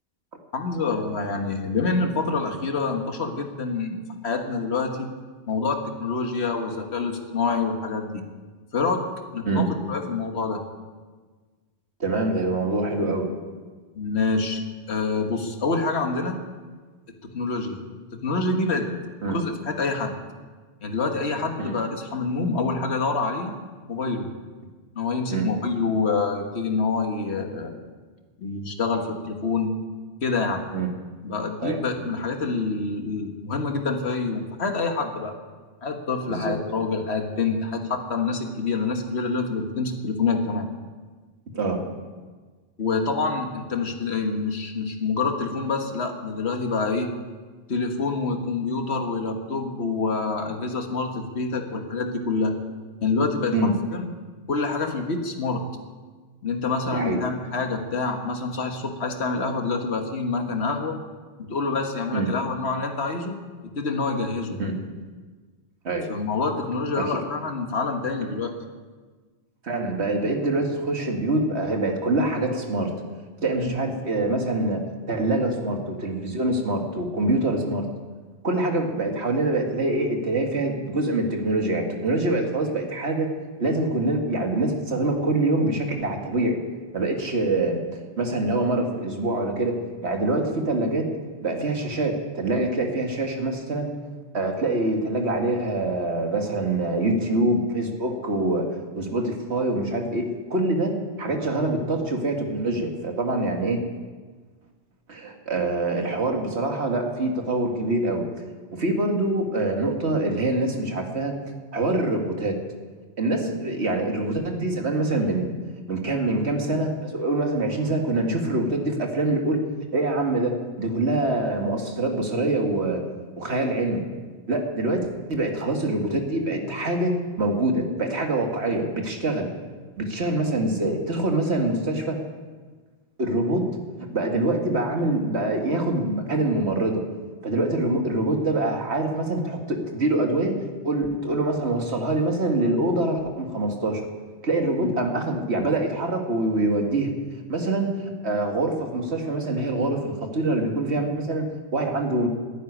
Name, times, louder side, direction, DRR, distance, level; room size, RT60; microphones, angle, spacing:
voice 1, 0.5-5.1 5.5-8.2 8.7-9.0 9.3-10.6 14.0-14.6 14.9-16.4 17.3-17.8 18.2-18.9 19.2-20.2 20.8-23.6 23.9-24.3 25.0-27.8 28.4-29.7 30.2-30.7 31.2-35.3 35.8-40.7 42.8-47.1 47.7-52.5 53.0-54.1 54.5-55.6 56.4-61.0 61.4-63.4 63.6-64.6 66.1-68.5 73.6-73.7 113.4-113.5 144.8-144.9, left 4 dB, 70° left, 4 dB, 1.8 m, -26 dB
voice 2, 12.0-13.3 19.2-19.4 21.6-21.8 25.3-25.5 30.7-30.9 31.6-31.8 36.3-36.6 41.5-41.9 53.5-53.7 56.9-57.2 62.1-62.3 64.6-64.7 65.8-66.1 66.9-67.2 69.6-72.9 73.4-74.8 75.1-77.8 78.4-83.3 83.6-86.6 86.9-87.8 88.2-89.7 90.0-91.1 91.4-93.9 94.3-98.7 99.0-103.8 105.1-108.2 108.7-111.3 111.7-112.6 113.2-115.5 115.9-119.6 119.9-123.0 123.4-124.0 124.5-129.5 130.0-132.2 133.2-133.7 134.1-137.0 137.4-144.0 144.4-147.1 147.5-147.9 148.2-152.3, right 2 dB, 70° right, 3 dB, 2.1 m, -25 dB
11.5 x 10.0 x 9.9 m, 1.4 s
omnidirectional pair, 1.1 m